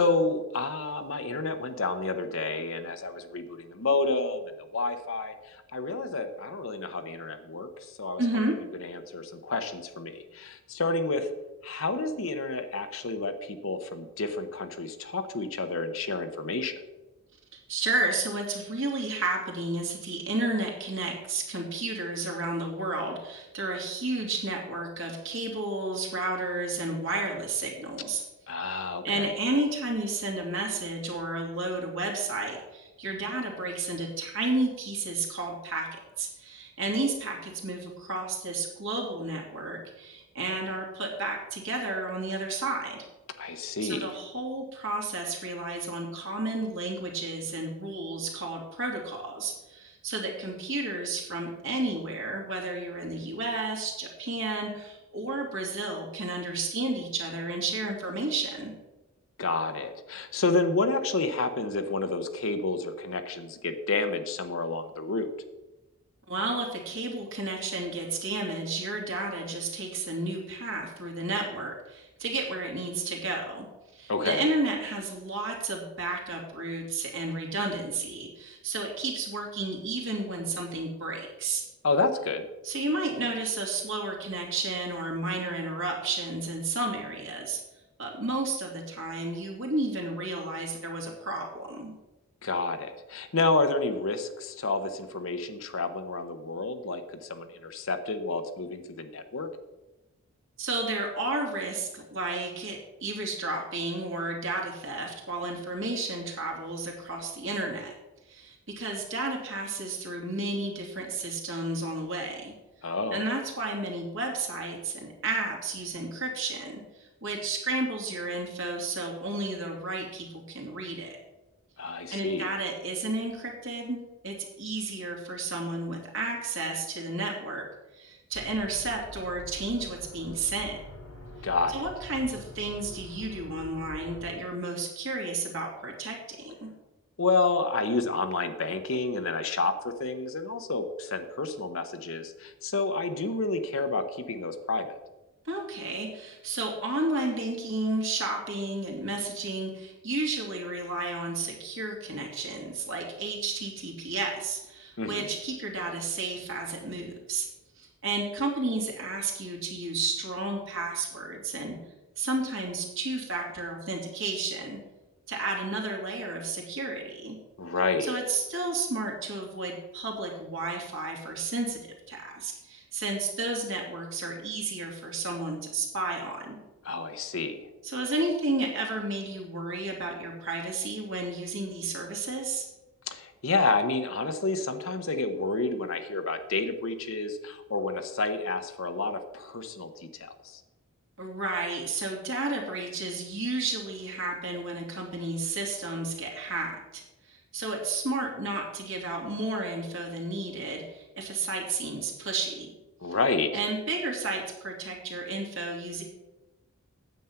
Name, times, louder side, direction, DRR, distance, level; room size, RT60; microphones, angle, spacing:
voice 1, 0.0-8.2 8.8-11.3 11.6-16.8 28.5-29.3 43.4-44.1 59.4-65.3 74.1-74.5 81.8-82.5 92.4-99.5 112.8-113.2 121.8-122.5 131.4-131.8 137.2-144.9 155.0-155.3 167.6-168.1 176.8-177.7 183.1-190.6 203.0-203.5, left 3 dB, 65° left, 9 dB, 0.9 m, -29 dB
voice 2, 8.2-8.5 17.7-28.2 29.0-35.9 36.2-43.0 43.8-58.7 66.3-73.7 73.9-81.6 82.6-87.6 88.0-91.9 100.6-107.9 108.3-112.5 113.1-121.2 122.1-124.0 124.2-127.7 127.9-130.8 131.7-136.7 145.4-157.5 157.8-161.8 162.2-164.8 165.3-167.4 168.0-171.8 172.1-176.6 177.8-182.7 191.2-202.7 203.5-206.0, right 2 dB, 60° right, 0 dB, 2.7 m, -32 dB
sound 1, 128.3-134.4, left 1 dB, 90° left, 2.5 m, -45 dB
9.2 x 8.1 x 5.8 m, 1.0 s
head